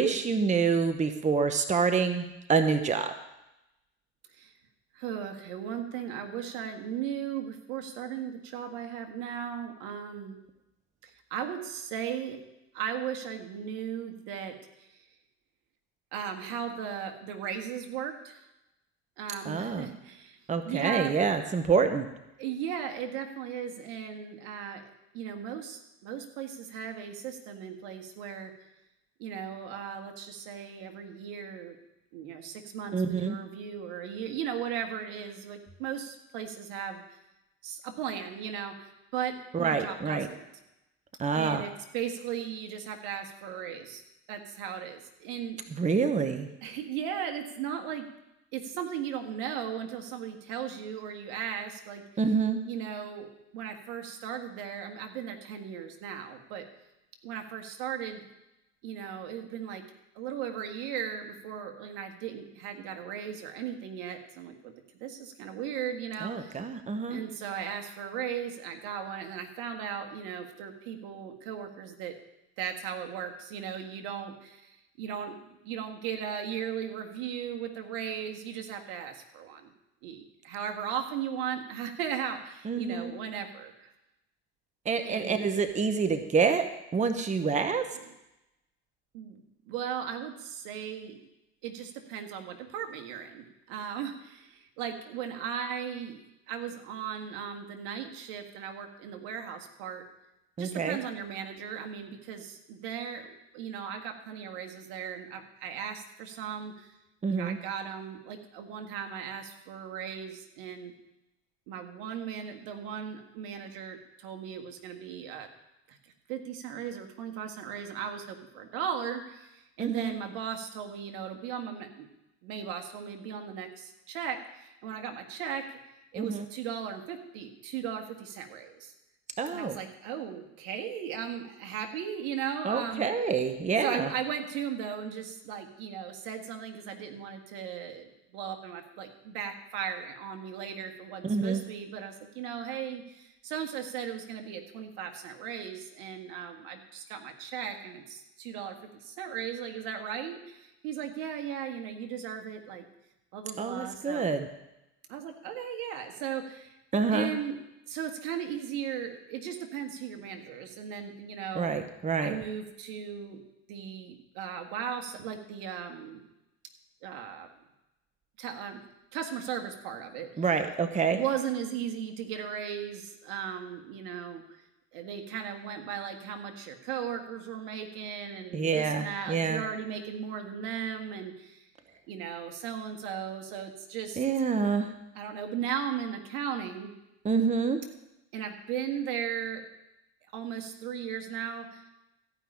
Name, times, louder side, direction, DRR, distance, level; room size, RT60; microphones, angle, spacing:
voice 1, 0.0-2.2 2.5-3.1 19.4-19.9 20.5-22.1 32.9-33.4 39.5-40.3 41.2-41.6 45.8-46.5 52.2-52.6 66.2-67.2 82.6-83.1 84.8-86.6 86.9-87.8 100.6-101.0 107.2-107.6 119.8-120.2 126.1-126.4 129.4-129.8 132.6-134.1 141.2-141.6 153.6-154.5 156.9-157.3 161.5-162.4 170.4-171.2 178.5-179.6 184.2-184.9 187.2-187.8, right 5 dB, 20° right, 8 dB, 1.0 m, -27 dB
voice 2, 4.9-10.4 11.0-12.4 12.7-15.0 16.1-18.5 19.2-20.4 20.6-21.2 22.4-24.8 25.1-28.5 29.2-31.8 32.1-37.2 37.6-40.5 41.3-44.0 44.3-45.8 46.6-48.1 48.5-52.0 52.7-56.7 57.2-58.3 58.8-59.8 60.2-64.7 65.0-66.7 67.1-72.1 72.6-79.7 80.0-83.9 85.0-85.4 87.9-88.1 89.1-89.4 89.7-91.2 91.6-100.0 100.6-107.0 107.3-110.9 111.7-115.5 115.9-116.0 116.3-122.1 122.4-125.6 126.1-128.9 129.5-133.1 133.8-148.8 149.0-152.9 153.3-154.3 155.1-156.8 157.1-157.6 157.9-161.7 162.2-163.4 163.7-166.2 167.0-167.5 168.4-168.8 169.1-170.4 171.1-174.6 174.9-181.7 182.1-184.2 185.1-186.9 188.3-189.6 190.3-191.8, right 9 dB, 70° right, 4 dB, 1.7 m, -37 dB
14.5 x 5.6 x 8.7 m, 0.91 s
supercardioid pair, 95°, 32 cm